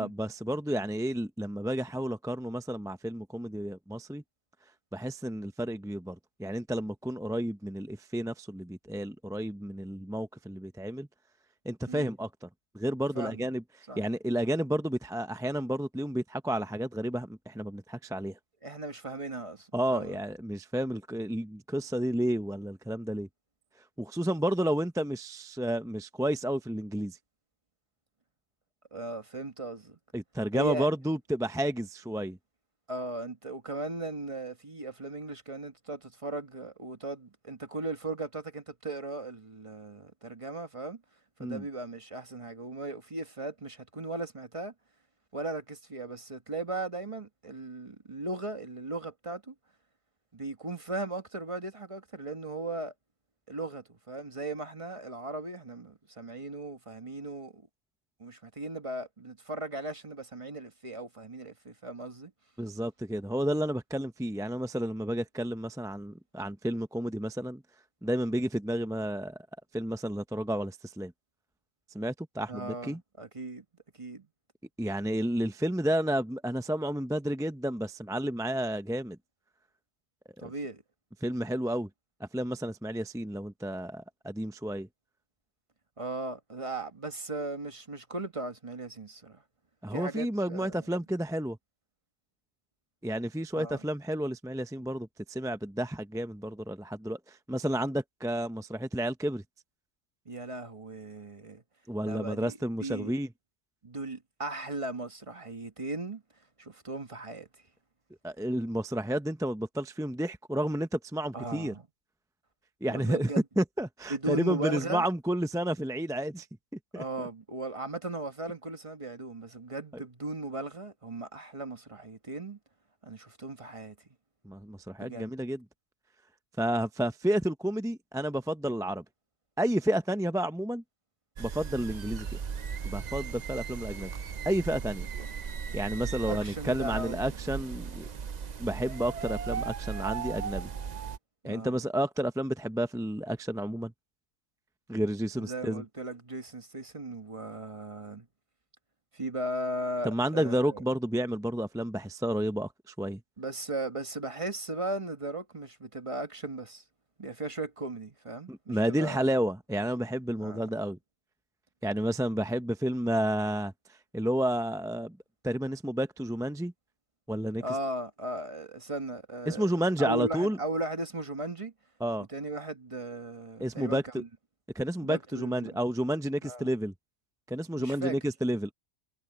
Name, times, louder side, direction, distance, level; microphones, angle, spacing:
voice 1, 0.0-4.2 4.9-11.1 11.6-12.5 12.7-13.6 14.0-18.4 19.7-23.3 24.0-27.2 30.1-32.4 41.4-41.7 62.6-67.6 68.0-69.4 69.7-71.1 71.9-73.0 74.8-79.2 80.4-80.5 81.2-81.9 82.2-84.9 89.8-91.6 93.0-99.4 101.9-103.3 108.2-111.7 112.8-116.5 116.9-117.3 119.9-120.0 124.4-125.6 126.6-129.0 129.6-130.8 131.4-132.4 132.8-134.1 134.4-135.1 135.7-138.1 138.6-140.7 141.4-143.9 144.9-145.8 150.0-153.2 158.5-161.0 161.8-165.2 165.4-166.7 167.3-167.6 169.5-170.6 172.0-172.3 173.6-174.2 174.7-176.9 177.5-178.7, right 1 dB, 5° right, 0.5 m, -31 dB
voice 2, 13.1-13.5 13.9-14.0 18.6-20.2 28.9-30.0 30.5-30.9 32.9-41.0 41.4-44.7 45.3-49.5 50.3-52.9 53.5-57.6 58.2-62.3 72.5-73.6 74.0-74.3 80.4-80.8 86.0-89.4 89.9-90.7 93.5-93.8 100.2-101.6 102.0-103.1 103.8-106.2 106.6-107.5 111.3-111.8 112.9-113.4 114.1-115.0 116.9-122.6 123.0-123.9 125.0-125.3 136.3-137.3 141.4-141.8 145.4-148.3 149.1-150.8 153.4-156.8 157.2-159.2 160.4-160.6 167.6-169.7 170.0-171.7 172.3-174.3 175.0-175.7 176.4-176.7 177.8-178.2, right 2 dB, 30° right, 1.2 m, -37 dB
sound 1, 131.4-141.2, right 6 dB, 45° right, 0.6 m, -37 dB
omnidirectional pair, 1.2 m